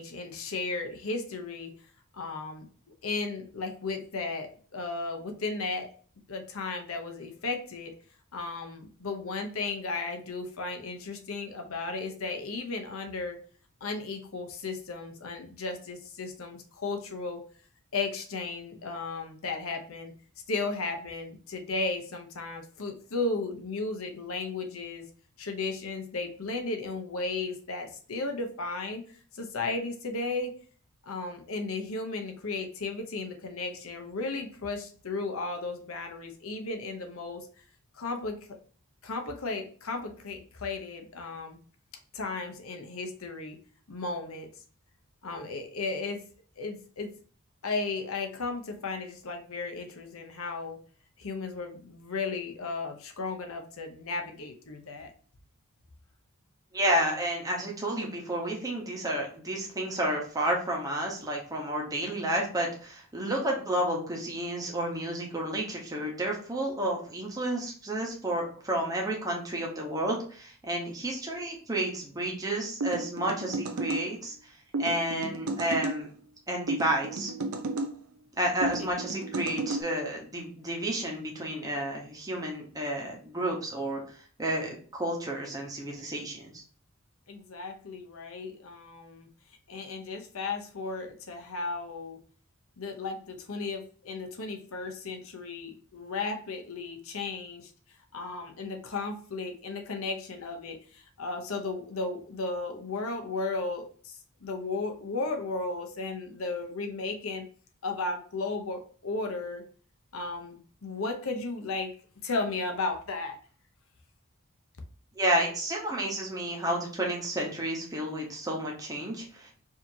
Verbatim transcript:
and shared history um in like with that uh within that the time that was affected. Um but one thing I do find interesting about it is that even under unequal systems, unjustice systems, cultural exchange um that happen still happen today. Sometimes food, food, music, languages, traditions, they blended in ways that still define societies today. Um, and the human creativity and the connection really push through all those boundaries, even in the most complicated, complicated, complicated um, times in history moments. Um, it, it, it's it's it's I I come to find it just like very interesting how humans were really uh strong enough to navigate through that. Yeah, and as I told you before, we think these are these things are far from us, like from our daily life. But look at global cuisines or music or literature; they're full of influences for from every country of the world. And history creates bridges as much as it creates and um, and divides a- as much as it creates uh, the division between uh, human uh, groups or uh, cultures and civilizations. Exactly right. Um, and, and just fast forward to how the like the twentieth in the twenty-first century rapidly changed, um, and the conflict and the connection of it. Uh, so the the the world worlds, the world world worlds, and the remaking of our global order. Um, what could you like tell me about that? Yeah, it still amazes me how the twentieth century is filled with so much change.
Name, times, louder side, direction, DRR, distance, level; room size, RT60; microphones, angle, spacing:
voice 1, 0.0-1.7 2.1-2.7 3.0-5.9 6.3-7.9 8.3-13.4 13.8-17.4 17.9-20.1 20.5-25.1 25.4-30.5 31.0-37.4 37.9-38.3 39.0-41.6 42.1-43.6 43.9-44.5 45.2-46.2 46.6-47.1 47.6-50.8 51.2-55.1 78.8-78.9 87.3-89.3 89.7-92.2 92.8-97.7 98.1-107.4 107.8-109.6 110.1-111.9 112.2-113.4, left 3 dB, 70° left, 5 dB, 0.8 m, -35 dB
voice 2, 56.7-74.5 74.8-76.1 76.5-77.3 78.4-84.0 84.4-86.6 115.1-119.5, right 1 dB, 15° right, -1 dB, 1.0 m, -31 dB
sound 1, 72.8-74.0 74.7-76.0 76.7-77.9 78.6-79.8, right 2 dB, 80° right, 0.6 m, -32 dB
4.8 x 2.8 x 2.7 m, 0.43 s
head